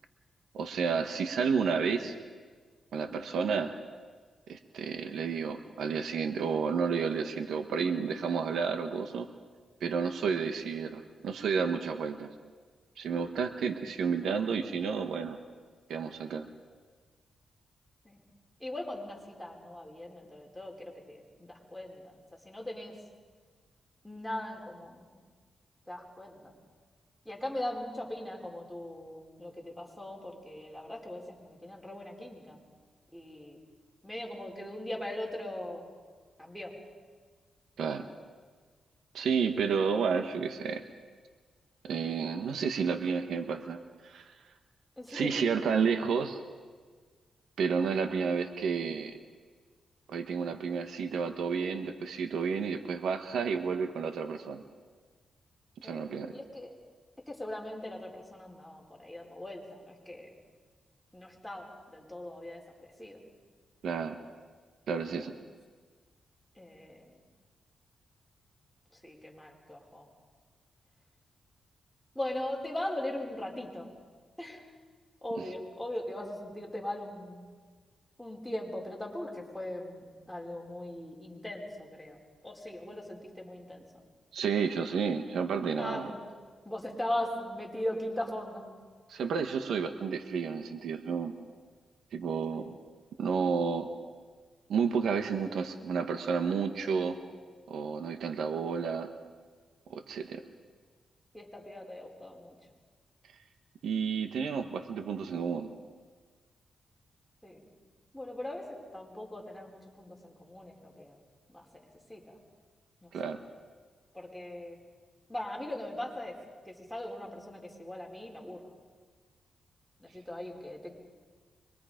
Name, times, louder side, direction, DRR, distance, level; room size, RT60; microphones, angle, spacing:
voice 1, 0.5-2.1 2.9-3.7 4.5-9.3 9.8-12.3 13.0-15.4 15.9-16.5 37.8-38.1 39.1-40.8 41.8-43.8 44.0-44.3 45.1-46.4 47.6-49.2 50.1-54.6 55.8-56.3 63.8-64.2 64.9-65.3 75.4-75.5 84.3-86.1 89.1-91.3 92.1-92.8 93.2-93.9 94.7-97.2 97.7-99.1 99.9-100.4 103.8-105.7 113.1-113.4, right 6 dB, 80° right, 8 dB, 1.2 m, -31 dB
voice 2, 18.6-21.2 21.7-22.1 22.4-22.9 24.0-25.1 25.9-26.5 27.2-32.6 33.1-33.6 34.0-35.8 36.4-36.7 45.0-45.4 55.8-56.7 57.3-60.3 61.1-63.2 65.0-65.1 66.6-67.1 69.0-70.0 72.1-73.9 74.4-74.6 75.2-77.4 78.2-80.0 80.3-83.9 85.8-86.2 86.6-88.6 92.5-92.6 101.3-102.5 107.4-107.6 108.1-111.2 111.5-112.3 113.0-113.3 114.1-114.8 115.3-116.3 116.6-118.6 120.0-120.9, left 1 dB, ahead, -2 dB, 4.7 m, -39 dB
25.0 x 22.5 x 5.1 m, 1.5 s
cardioid pair, 75°, 0 cm